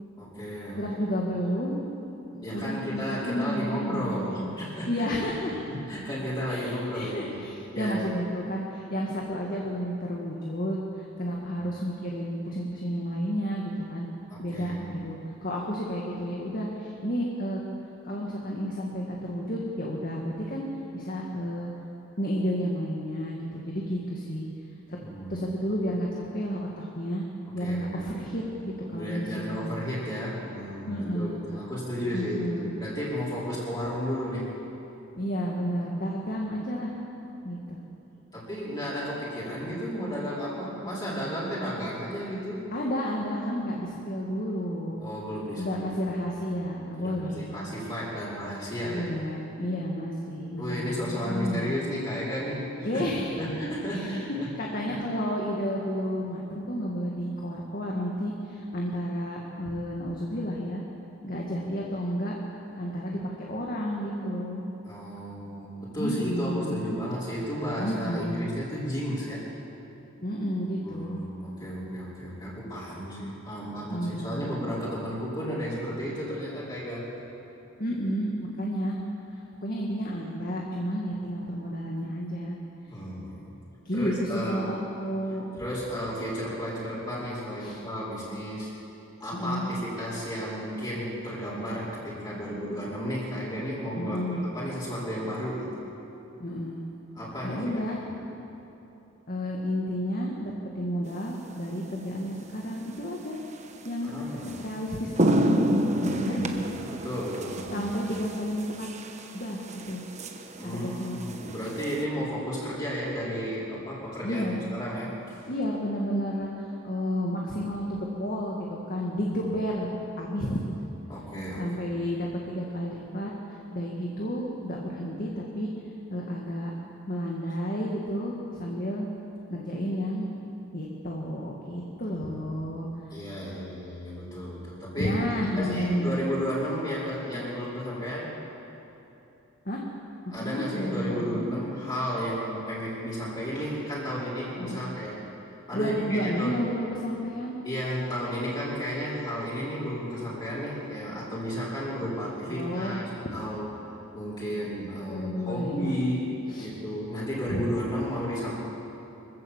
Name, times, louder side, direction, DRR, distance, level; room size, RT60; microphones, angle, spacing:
voice 1, 0.2-0.8 2.4-5.1 5.7-7.5 7.7-8.2 11.5-11.7 14.3-15.0 25.0-25.5 27.6-28.2 28.9-34.5 38.3-42.6 45.0-45.8 47.0-49.1 50.6-53.1 53.4-54.5 54.9-55.0 64.8-69.4 70.8-77.1 82.9-83.5 83.9-84.7 85.6-88.7 89.2-95.8 97.1-97.8 104.0-104.5 105.9-106.5 106.9-108.2 110.6-115.4 119.3-119.5 121.1-121.9 133.1-138.4 140.3-145.2 145.7-146.7 147.6-153.7 154.1-158.8, equal, 20° left, -9 dB, 4.9 m, -33 dB
voice 2, 0.8-1.8 2.3-4.5 4.9-5.5 6.5-14.1 14.4-17.6 18.0-20.6 20.9-21.7 22.2-24.5 24.9-25.0 25.3-27.2 27.5-29.7 30.9-31.4 32.1-32.7 35.2-36.9 37.4-37.8 42.7-45.0 45.6-47.6 48.8-51.7 52.8-53.4 53.9-60.8 61.2-62.4 62.8-64.6 66.0-66.8 67.8-68.5 70.2-71.2 73.9-74.5 77.8-79.0 79.3-82.6 83.9-85.4 87.6-87.8 89.3-89.7 94.0-94.5 96.4-96.8 97.4-98.1 99.3-103.4 103.8-104.1 104.6-105.8 106.2-106.6 107.7-108.9 109.3-110.0 110.6-111.2 114.2-114.6 115.5-120.9 121.6-125.7 126.1-126.7 127.1-129.1 129.5-130.3 130.7-133.6 135.0-136.2 139.7-139.8 140.4-141.5 144.6-144.8 145.7-147.5 152.5-153.0 153.2-153.4 155.1-156.0 156.5-156.7 157.5-157.7, equal, 45° left, -2 dB, 2.1 m, -31 dB
sound 1, 101.5-101.7 103.9-104.0 104.4-104.6 104.9-112.1, right 1 dB, 35° right, 1.2 m, -29 dB
25.0 x 15.5 x 7.4 m, 2.9 s
head